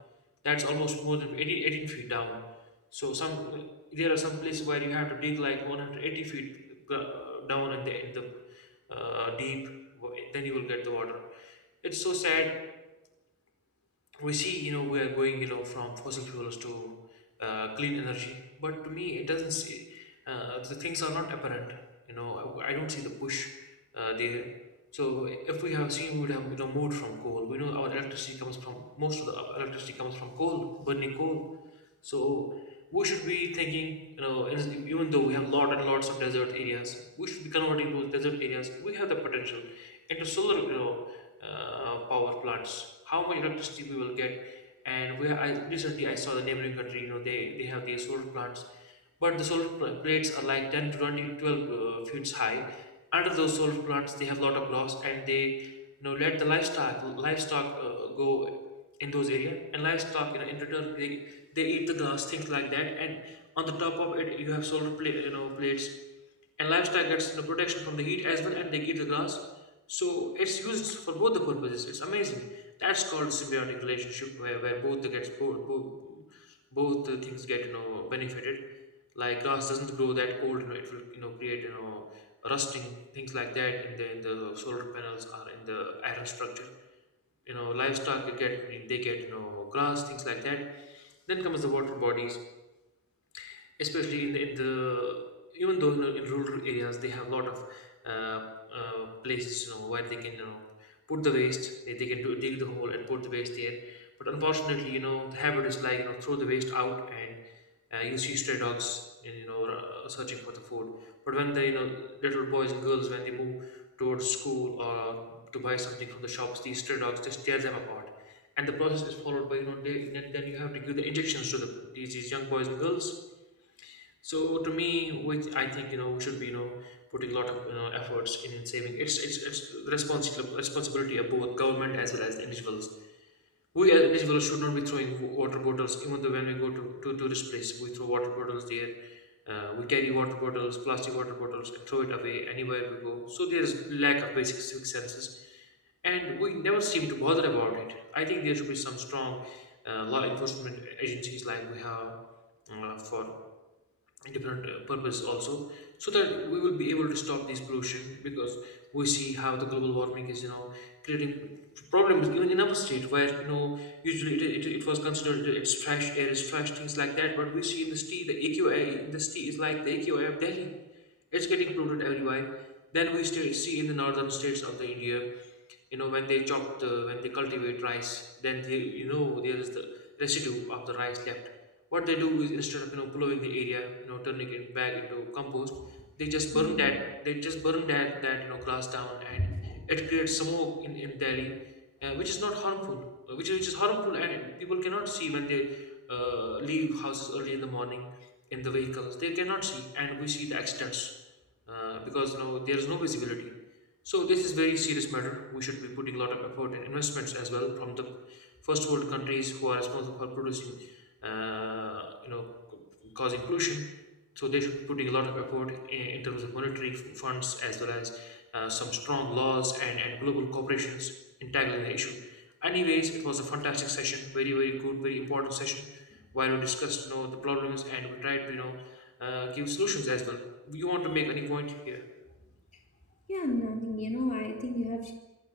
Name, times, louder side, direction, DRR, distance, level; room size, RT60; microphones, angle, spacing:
voice 1, 0.4-2.4 2.9-3.6 3.9-6.4 6.9-8.3 8.5-11.6 11.8-12.5 14.1-16.9 17.4-21.8 22.1-23.6 23.9-24.5 24.9-31.4 32.0-32.5 32.9-48.9 49.2-58.5 59.0-65.9 66.6-69.4 69.9-76.5 76.7-78.6 79.2-86.7 87.5-92.4 93.3-95.2 95.5-98.4 98.7-107.3 107.9-110.9 111.3-115.2 115.5-121.7 121.9-123.1 123.8-132.9 133.7-145.7 146.0-152.1 152.7-153.3 154.2-161.5 161.8-170.7 171.3-172.5 172.9-175.2 175.9-179.9 180.2-181.4 181.9-185.7 186.2-186.9 187.2-191.5 192.0-193.0 193.3-198.1 198.5-201.1 201.7-203.5 204.1-212.4 212.7-213.8 214.4-221.1 221.4-226.1 226.3-232.0, left 2 dB, 80° left, 7 dB, 4.5 m, -31 dB
voice 2, 186.5-186.9 189.3-189.8 226.1-226.2 233.3-235.1, left 1 dB, 35° left, 1 dB, 4.4 m, -32 dB
26.5 x 20.0 x 9.1 m, 1.0 s
head